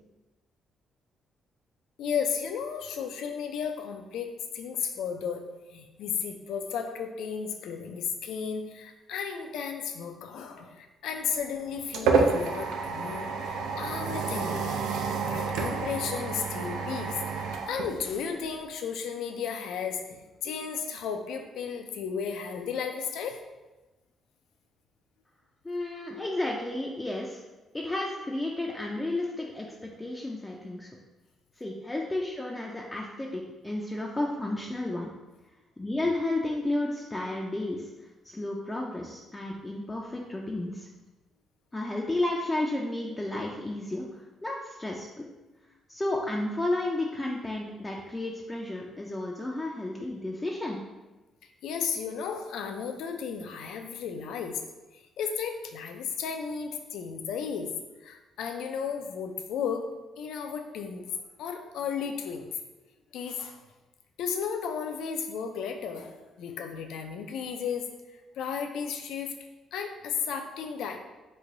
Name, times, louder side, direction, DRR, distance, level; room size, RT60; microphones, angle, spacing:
voice 1, 2.0-5.4 5.7-23.4 51.6-54.6 54.9-57.7 58.0-59.9 60.2-62.6 63.1-63.6 64.2-67.9 68.4-69.3 69.7-71.0, left 6 dB, 85° left, 5 dB, 0.4 m, -34 dB
sound 1, 11.2-18.6, right 4 dB, 90° right, 0.3 m, -30 dB
voice 2, 25.6-27.4 27.7-31.0 31.6-35.1 35.8-37.9 38.2-40.9 41.7-45.3 45.9-50.8, left 2 dB, 15° left, -2 dB, 0.4 m, -32 dB
3.1 x 2.2 x 3.7 m, 1.1 s
cardioid pair, 90°, 0 cm